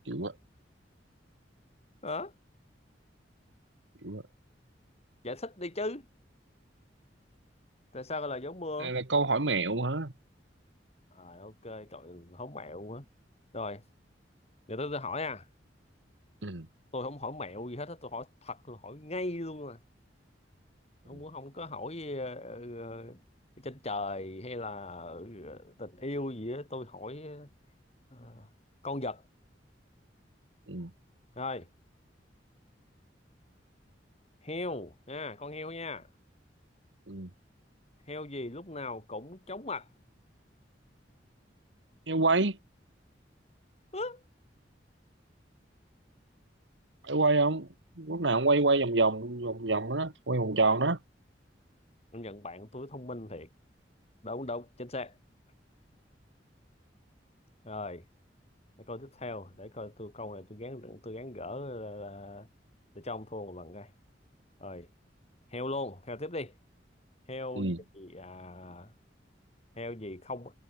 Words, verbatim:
Dua. Hả? Dua. Giải thích đi chứ. Tại sao gọi là gió mưa? Đây là câu hỏi mẹo hả? À, ok, trời không mẹo quá. Rồi, giờ tôi, tôi hỏi à. Ừ. Tôi không hỏi mẹo gì hết á, tôi hỏi thật, tôi hỏi ngay luôn mà. Không có không có hỏi uh, trên trời hay là tình yêu gì á, tôi hỏi uh, con vật. Ừ. Rồi. Heo nha, con heo nha. Ừ. Heo gì lúc nào cũng chóng mặt? Heo quay. Hả? Phải quay không? Lúc nào cũng quay quay vòng vòng vòng vòng đó, quay vòng tròn đó. Công nhận bạn tôi thông minh thiệt. Đúng đúng, chính xác. Rồi, để câu tiếp theo, để coi tôi câu này tôi gán tôi gán gỡ là, là, để cho ông thua một lần coi. Rồi, heo luôn, heo tiếp đi. Heo ừ. gì à, heo gì không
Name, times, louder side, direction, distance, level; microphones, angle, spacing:
voice 1, 2.0-2.3 5.2-6.1 7.9-8.9 11.1-13.0 13.5-13.8 14.7-15.5 16.9-19.8 21.1-23.2 23.6-27.5 28.1-28.5 28.8-29.2 31.4-31.7 34.4-36.1 38.1-39.9 43.9-44.2 52.1-53.5 54.2-55.1 57.6-58.0 58.9-62.5 62.9-63.9 64.6-64.9 65.5-66.5 67.3-68.9 69.8-70.5, left 2 dB, 35° left, 4.3 m, -39 dB
voice 2, 8.8-10.1 16.4-16.7 21.1-21.2 30.7-30.9 37.1-37.3 42.1-42.6 47.0-47.7 48.0-51.0 67.6-67.8, right 3 dB, 85° right, 2.1 m, -27 dB
head